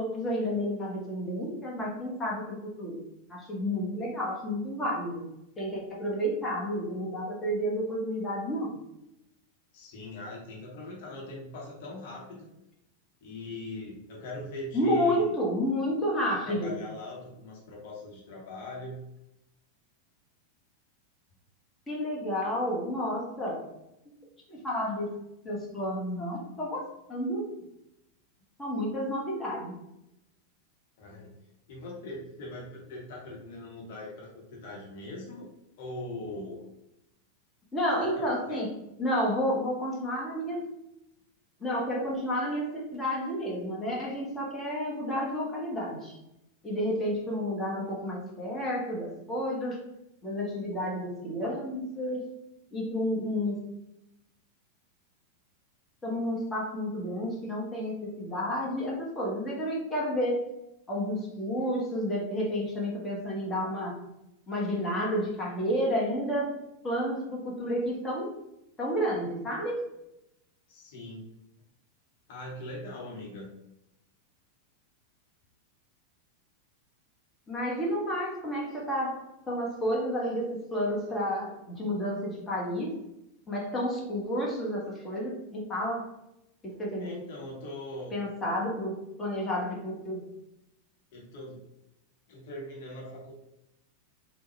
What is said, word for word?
Isso ainda nem está dependendo, né? Mas quem sabe no futuro. Acho muito legal, acho muito válido. Tem que aproveitar, amigo. Não dá para perder as oportunidades, não. Sim, ai, tem que aproveitar, né? O tempo passa tão rápido e eu quero ver de, Muito, muito de rápido. trabalhar lá. Eu tô com umas propostas de trabalho. Que legal. Nossa, não tinha me falado desses seus planos, não. Estou gostando. São muitas novidades. Ai. E você, você vai, você tá pretendendo mudar aí para sua cidade mesmo? Ou Não, vai então, ficar? sim. Não, vou, vou continuar na minha. Não, eu quero continuar na minha cidade mesma, né? A gente só quer mudar de localidade. E de repente para um lugar um pouco mais perto das coisas, das atividades das crianças, e para um, um, estamos num espaço muito grande que não tem necessidade, essas coisas. Eu também quero ver alguns cursos, de de repente também estou pensando em dar uma, uma guinada de carreira ainda, planos para o futuro aqui tão, tão grandes, sabe? Sim. Ah, que legal, amiga. Mas e no mais, como é que você tá, estão as coisas, além desses planos pra, de mudança de país? Como é que estão os cursos, essas coisas? Me fala o que você É, tem então, eu tô, pensado, pro- planejado para o futuro. eu tô terminando a faculdade.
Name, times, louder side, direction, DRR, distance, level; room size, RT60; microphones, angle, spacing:
voice 1, 0.0-3.0 3.3-5.2 5.6-8.8 14.7-16.7 21.9-23.6 24.5-25.1 25.4-27.5 28.6-29.8 37.7-38.7 39.0-40.6 41.6-46.2 46.6-49.8 50.2-52.2 52.7-53.6 56.0-60.4 60.9-64.0 64.5-68.3 68.8-69.8 77.5-83.0 83.5-86.1 86.6-87.1 88.1-90.2, equal, 15° left, -3 dB, 0.9 m, -31 dB
voice 2, 9.7-12.5 13.2-15.3 16.5-19.0 31.0-31.3 31.7-35.5 35.8-36.7 38.0-38.6 70.7-71.2 72.3-73.5 87.0-88.1 91.1-91.7 92.3-93.3, left 1 dB, 50° left, -2 dB, 0.8 m, -41 dB
3.5 x 2.1 x 3.1 m, 0.87 s
figure-of-eight pair, 90°, 0 cm